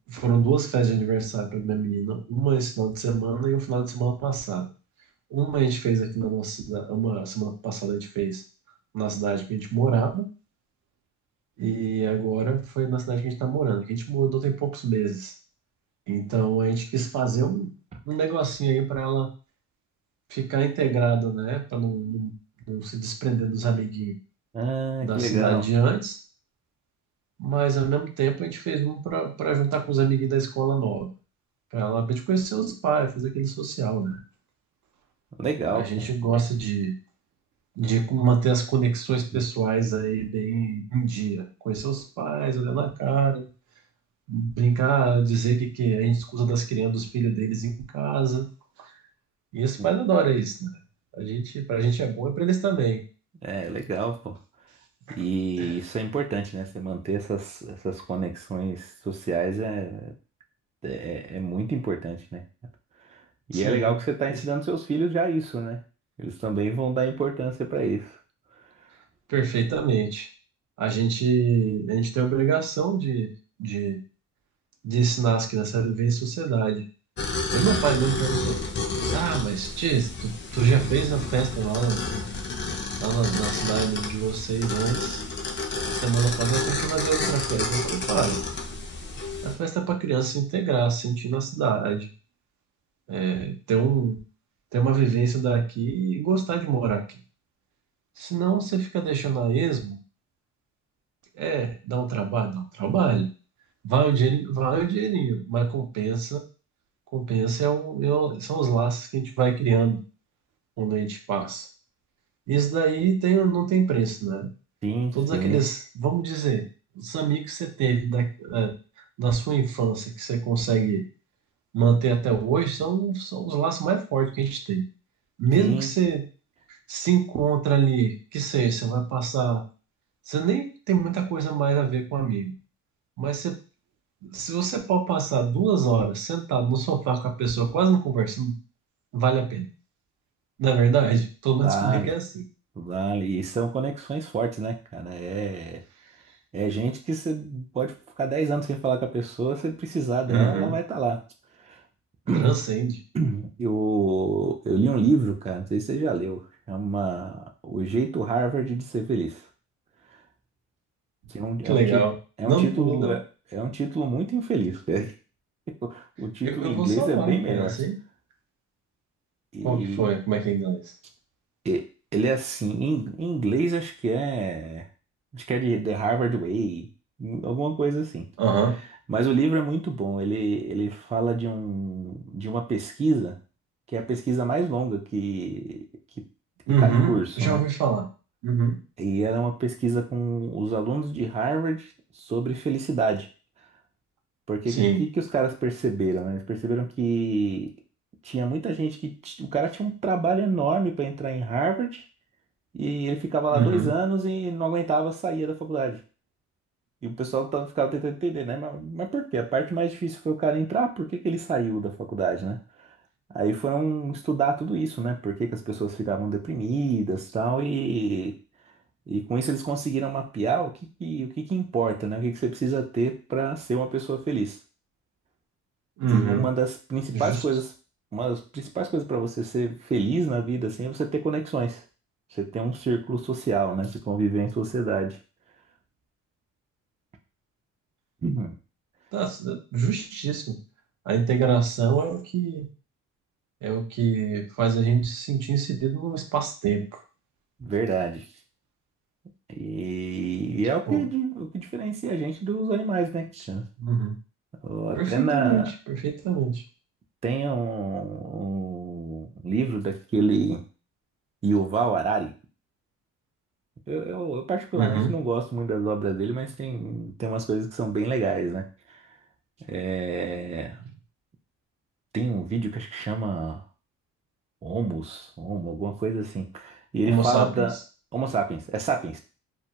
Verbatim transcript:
Foram duas festas de aniversário para minha menina, uma esse final de semana e um final de semana passado. Uma a gente fez aqui na nossa cidade, uma semana passada a gente fez na cidade que a gente morava, e agora foi na cidade que a gente tá morando, que a gente mudou tem poucos meses. Então a gente quis fazer um, um negocinho aí para ela ficar integrada, né? Para não, não, não se desprender dos amiguinhos Ah, que da cidade legal. de antes, mas ao mesmo tempo a gente fez um para juntar com os amiguinhos da escola nova, para ela a gente conhecer os pais, fazer aquele social, né? A Legal, gente cara. gosta de, de manter as conexões pessoais aí bem em dia. Conhecer os pais, olhar na cara, brincar, dizer que, que a gente escuta das crianças, dos filhos deles em casa. E os pais adoram isso, né? A gente, pra gente é bom e pra eles também. É legal, pô. E isso é importante, né? Você manter essas, essas conexões sociais é, é, é muito importante, né? E é legal que Sim. você está ensinando seus filhos já isso, né? Eles também vão dar importância para isso. Perfeitamente. A gente, a gente tem a obrigação de, de, de ensinar as crianças a viver em sociedade. Eu meu pai mesmo perguntou, ah, mas tia, tu, tu já fez a festa lá, lá na, na cidade de vocês antes? Semana passada tem que fazer outra festa. Eu falei, pai, a festa é para criança se integrar, se sentir na cidade, é, ter, um, ter uma vivência daqui e gostar de morar aqui. Senão você fica deixando a esmo, é, dá um trabalho, dá um trabalho. Vai um dinheirinho, vai um dinheirinho, mas compensa, compensa é o, é o- são os laços que a gente vai criando quando a gente passa. Isso daí tem, não tem preço, né? Sim, Todos sim. aqueles, vamos dizer, os amigos que você teve da, eh, na sua infância, que você consegue manter até hoje, são, são os laços mais fortes que a gente tem. Mesmo que Sim. você se encontra ali, que seja, você vai passar. Você nem tem muita coisa mais a ver com amigo. Mas você, se você pode passar duas horas sentado no sofá com a pessoa, quase não conversando, vale a pena. Na verdade, pelo menos comigo é Vale, assim. vale. E são conexões fortes, né, cara? É, é gente que você pode ficar dez anos sem falar com a pessoa, se precisar dela, ela vai Uhum. estar lá. Transcende. Eu, eu li um livro, cara, não sei se você já leu, chama O Jeito Harvard de Ser Feliz. Que é um, Que é um, ti- legal. é um Não, não li título, é, não. é um título muito infeliz, cara. O Eu, título em eu vou inglês é salvar bem então, melhor. assim. Qual que E foi? Como é que é em inglês? e- ele é assim, em, em inglês acho que é. Acho que é de The Harvard Way, alguma coisa assim. Aham. Mas o livro é muito bom. Ele, ele fala de, um, de uma pesquisa, que é a pesquisa mais longa que que está em Uhum. curso, Já né? ouvi falar. Uhum. E era uma pesquisa com os alunos de Harvard sobre felicidade. Porque o que, que Sim. os caras perceberam, né? Eles perceberam que tinha muita gente que t- o cara tinha um trabalho enorme para entrar em Harvard e ele ficava lá dois Uhum. anos e não aguentava sair da faculdade. E o pessoal tava, ficava tentando entender, né? Mas, mas por quê? A parte mais difícil foi o cara entrar, por que que ele saiu da faculdade, né? Aí foram estudar tudo isso, né? Por que que as pessoas ficavam deprimidas e tal, e, e com isso eles conseguiram mapear o que que, o que que importa, né? O que que você precisa ter para ser uma pessoa feliz. E uma Uhum. das principais Justo. coisas, uma das principais coisas para você ser feliz na vida, assim, é você ter conexões. Você ter um círculo social, né? Você conviver em sociedade. Uhum. Tá, justíssimo. A integração é o que é o que faz a gente se sentir inserido no espaço-tempo. Verdade. E, e é o que, Tipo, di- o que diferencia a gente dos animais, né, Cristiano? uhum. Até na, Perfeitamente, perfeitamente. tem um, um livro daquele Yuval Harari. Eu, eu, eu particularmente não Uhum. gosto muito das obras dele, mas tem, tem umas coisas que são bem legais, né? É, tem um vídeo que acho que chama Homus, Homo, alguma coisa assim. E ele Homo fala da sapiens. Homo sapiens, é sapiens.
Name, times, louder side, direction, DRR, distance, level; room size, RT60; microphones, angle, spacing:
voice 1, 0.0-4.7 5.3-8.4 8.9-10.3 11.6-15.3 16.1-17.7 18.1-19.3 20.3-22.3 22.7-24.2 25.0-26.2 27.4-31.1 31.7-34.2 35.7-37.0 37.8-43.5 44.3-48.5 49.5-50.7 51.2-53.0 55.1-55.2 55.6-55.7 63.5-64.0 64.3-64.4 69.3-70.3 70.8-73.3 73.6-74.0 74.8-76.8 77.5-78.6 79.1-82.0 83.0-85.2 85.9-88.4 89.4-92.1 93.1-94.2 94.7-97.0 98.2-100.0 101.4-103.3 103.8-106.4 107.1-110.0 110.8-111.7 112.5-114.5 115.1-116.7 117.0-118.7 119.2-121.0 121.7-124.9 125.4-126.2 126.9-129.6 130.3-132.5 133.2-133.6 134.2-138.5 139.1-139.7 140.6-142.5 150.3-150.8 152.3-153.0 161.6-162.2 162.4-163.2 166.4-168.0 169.6-170.8 178.4-178.8 186.7-188.1 188.4-188.8 194.7-195.0 203.5-203.9 226.0-226.5 227.1-227.4 239.1-240.6 241.1-242.7 243.6-247.0 250.9-251.0 253.8-254.2 255.0-256.6 264.7-265.1 277.1-277.7, right 7 dB, 75° right, 5 dB, 0.5 m, -25 dB
voice 2, 24.5-25.6 35.4-36.1 39.3-39.4 49.8-49.9 53.4-54.4 55.2-60.1 60.8-62.4 63.5-65.8 66.2-68.2 114.8-115.6 125.6-125.9 141.6-142.1 142.8-145.8 146.5-151.2 151.7-151.8 152.3-152.5 153.1-156.4 156.7-159.4 161.3-162.0 162.4-163.2 163.5-165.1 165.8-167.7 169.5-170.0 171.7-171.8 172.1-174.9 175.3-176.9 177.2-178.3 179.1-183.4 183.9-185.8 186.8-187.6 189.0-191.9 192.1-193.3 194.5-197.7 198.2-202.0 202.7-206.0 207.0-212.6 213.3-218.3 219.1-220.7 221.0-224.6 226.1-227.7 228.1-231.8 232.3-235.2 238.2-238.6 247.6-248.2 249.6-253.7 254.6-255.7 257.2-260.6 261.4-262.3 263.9-269.0 269.7-270.8 272.1-273.6 274.6-277.7 278.1-279.2, right 4 dB, 20° right, 4 dB, 0.4 m, -27 dB
sound 1, 77.2-89.5, left 3 dB, 40° left, 0.5 m, -30 dB
2.2 x 2.1 x 2.8 m, 0.34 s
cardioid pair, 90°, 30 cm